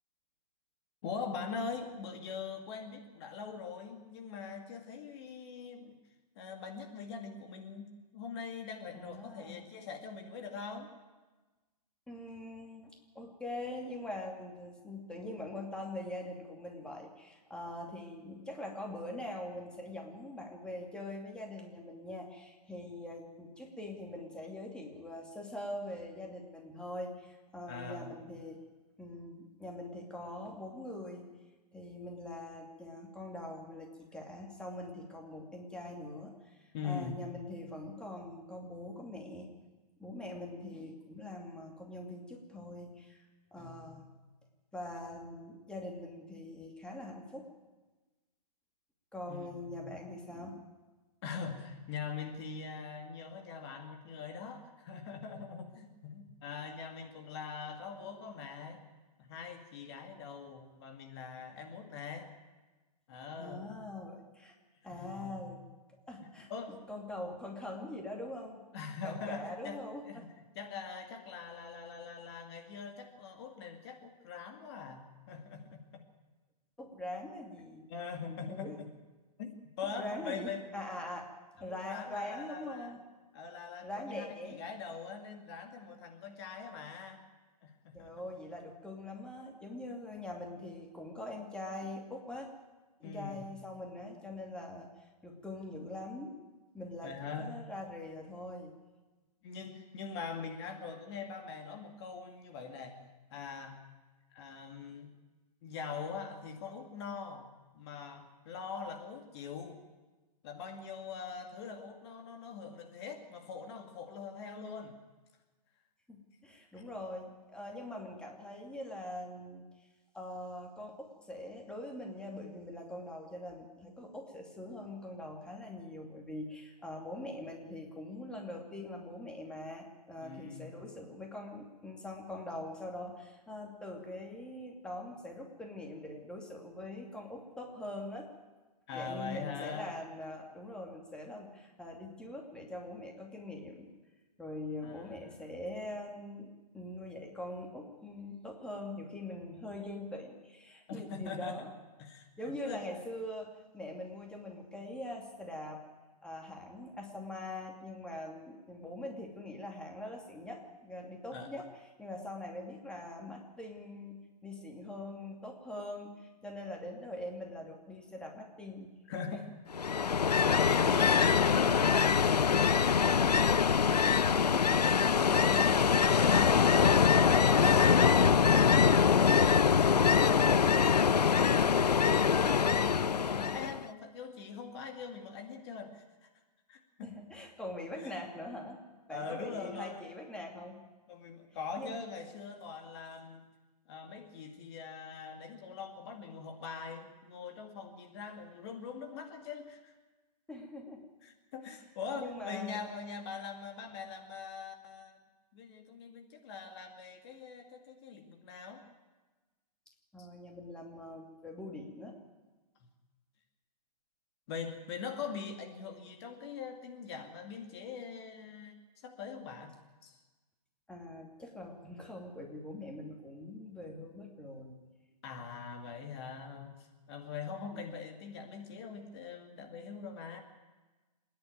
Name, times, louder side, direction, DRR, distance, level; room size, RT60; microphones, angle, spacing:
voice 1, 1.0-6.0 6.4-10.9 27.7-28.1 36.7-37.2 43.6-44.1 49.3-49.9 51.2-58.8 59.2-62.3 63.1-63.8 64.9-65.4 66.5-66.8 68.7-76.0 77.9-78.9 79.4-80.6 81.6-83.0 83.3-87.2 87.6-88.1 93.0-93.5 97.0-97.6 99.4-103.0 103.3-103.8 104.3-105.1 105.6-109.8 110.4-115.0 130.2-130.7 138.9-139.9 144.8-145.4 150.9-151.6 152.0-152.3 152.6-152.8 161.3-161.5 169.1-169.4 170.6-177.1 177.5-186.3 186.7-187.1 188.0-188.1 189.1-190.1 191.1-193.5 193.9-199.9 201.2-205.2 205.5-208.8 210.2-210.3 214.5-219.7 220.0-220.2 225.2-230.4, left 6 dB, 40° left, 3 dB, 2.3 m, -42 dB
voice 2, 8.9-9.7 12.1-28.6 29.0-31.3 31.7-39.5 40.0-44.1 44.7-47.5 49.1-50.6 63.4-64.5 64.8-65.6 66.1-66.5 66.9-68.6 69.0-70.3 76.8-77.9 78.2-78.8 79.8-81.3 81.5-83.0 83.8-84.6 87.9-92.5 93.0-96.4 96.7-98.7 116.1-119.6 120.1-138.3 138.9-143.9 144.4-151.7 152.4-155.8 156.2-161.7 162.0-168.9 187.0-188.8 189.1-190.8 191.8-192.0 200.5-201.1 202.1-202.8 210.1-212.2 220.9-224.8 227.7-228.0, left 1 dB, 5° left, 0 dB, 2.6 m, -43 dB
Ocean, 169.7-183.8, left 6 dB, 80° left, 0.6 m, -24 dB
26.5 x 10.5 x 9.3 m, 1.2 s
figure-of-eight pair, 125°, 20 cm